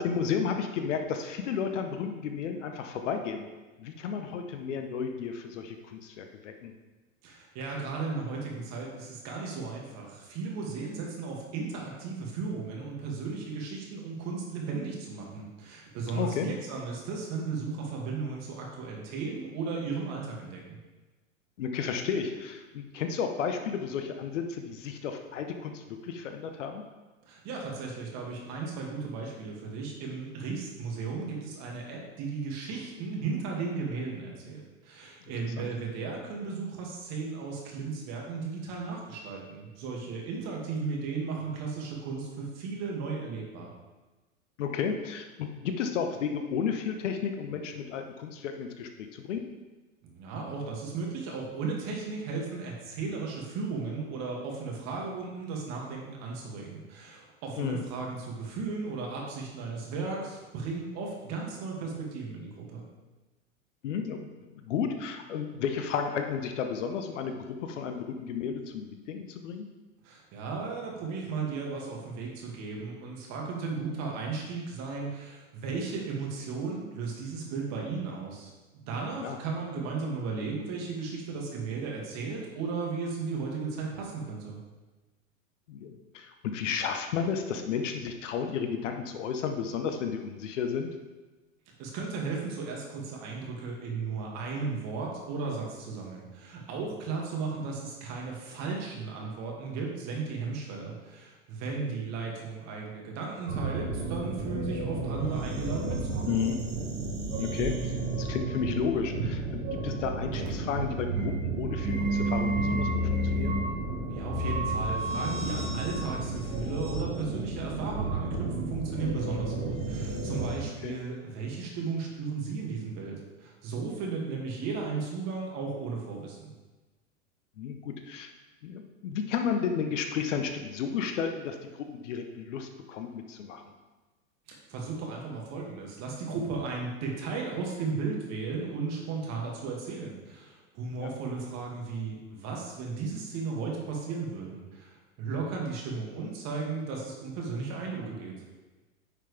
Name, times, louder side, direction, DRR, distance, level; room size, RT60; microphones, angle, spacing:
voice 1, 0.0-3.5 3.8-6.7 16.1-16.5 21.6-26.8 35.6-35.7 44.6-49.4 57.6-57.8 63.8-69.7 79.2-79.4 85.7-90.9 106.3-106.6 107.4-113.6 120.8-120.9 127.6-128.3 128.6-133.6 141.0-141.1, left 6 dB, 65° left, 6 dB, 1.1 m, -33 dB
voice 2, 7.2-20.8 27.3-43.7 50.0-62.8 70.0-78.5 78.8-84.6 91.8-106.4 114.0-126.5 134.5-148.4, right 4 dB, 45° right, -1 dB, 2.4 m, -35 dB
sound 1, 103.5-120.5, right 2 dB, 60° right, 2.5 m, -31 dB
9.8 x 5.9 x 3.5 m, 1.2 s
hypercardioid pair, 100°, 39 cm